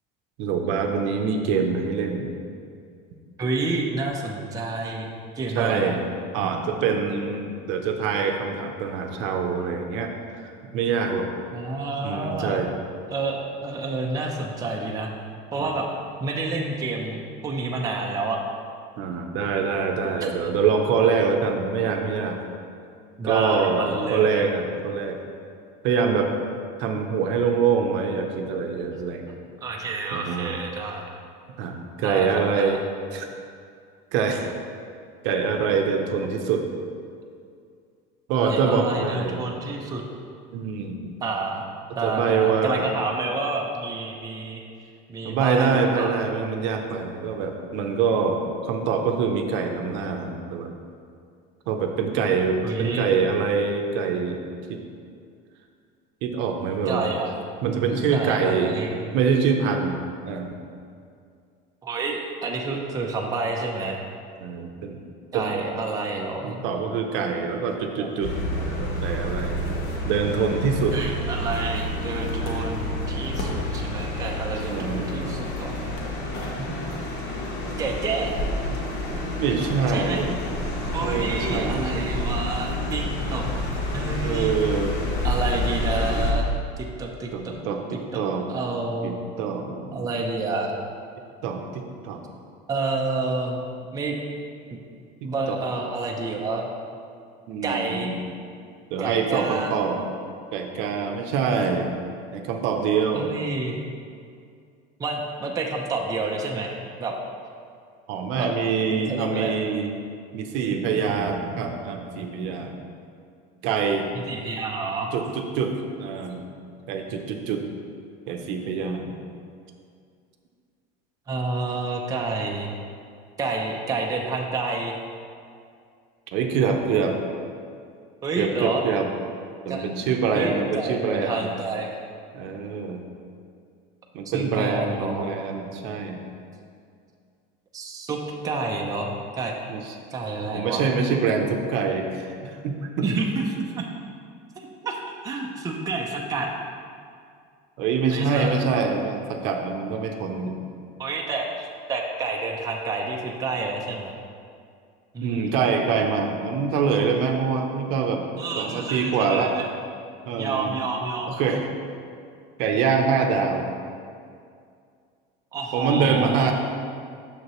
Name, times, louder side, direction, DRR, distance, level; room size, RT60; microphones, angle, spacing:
voice 1, 0.4-2.4 5.6-6.0 6.3-10.1 10.4-11.3 12.0-12.7 15.6-15.7 19.0-22.4 23.2-25.2 25.8-26.3 26.8-29.3 30.1-30.6 31.6-32.8 33.1-33.3 34.1-34.5 35.2-36.7 38.3-39.4 40.5-41.1 42.0-42.9 45.2-50.7 51.7-54.4 54.7-54.8 56.2-57.1 57.6-58.8 59.1-60.6 64.4-65.0 65.3-65.6 66.4-68.3 68.7-69.6 70.0-71.0 74.7-75.1 76.7-76.8 79.4-80.4 81.0-82.2 84.2-84.9 87.3-88.5 89.0-90.1 91.4-92.2 95.2-95.6 97.5-98.2 98.9-100.0 100.5-101.9 102.3-103.3 108.1-109.9 110.3-112.8 113.6-114.1 115.1-116.5 116.9-117.7 118.3-119.2 126.3-127.2 128.4-129.1 129.6-131.5 132.3-133.1 134.1-136.2 139.7-139.9 140.5-143.1 147.8-150.6 155.2-158.2 158.6-159.5 160.2-160.8 161.3-161.7 162.6-163.7 165.7-166.5, right 5 dB, 65° right, 4 dB, 0.7 m, -25 dB
voice 2, 3.4-5.1 5.4-5.9 11.5-12.6 13.1-15.1 15.5-15.9 16.2-18.4 20.2-20.5 23.2-24.4 29.6-31.1 32.0-32.3 32.5-32.8 38.3-40.0 41.2-41.7 42.0-46.1 52.6-53.1 56.9-57.3 58.1-59.1 61.8-64.0 65.3-66.6 68.0-68.6 69.5-69.6 69.9-70.1 70.9-75.7 76.6-76.7 77.8-78.3 79.9-80.2 80.9-83.4 83.9-84.5 85.2-87.5 88.1-88.2 88.5-89.2 89.9-90.7 92.7-93.7 93.9-94.2 95.2-96.7 97.6-98.1 99.0-99.7 103.1-103.8 105.0-106.7 107.0-107.1 108.4-108.5 109.1-109.5 114.1-115.1 121.3-122.7 123.4-125.0 128.2-128.8 129.7-129.9 130.3-132.0 134.3-135.3 137.7-139.6 140.1-140.8 143.0-143.8 144.6-146.5 148.1-148.6 151.0-154.2 155.1-155.5 158.4-159.6 160.3-161.4 165.5-166.5, right 3 dB, 15° right, 0 dB, 0.5 m, -29 dB
sound 1, 68.2-86.3, left 1 dB, 50° left, 1.1 m, -29 dB
6.6 x 6.5 x 3.0 m, 2.3 s
cardioid pair, 150°, 20 cm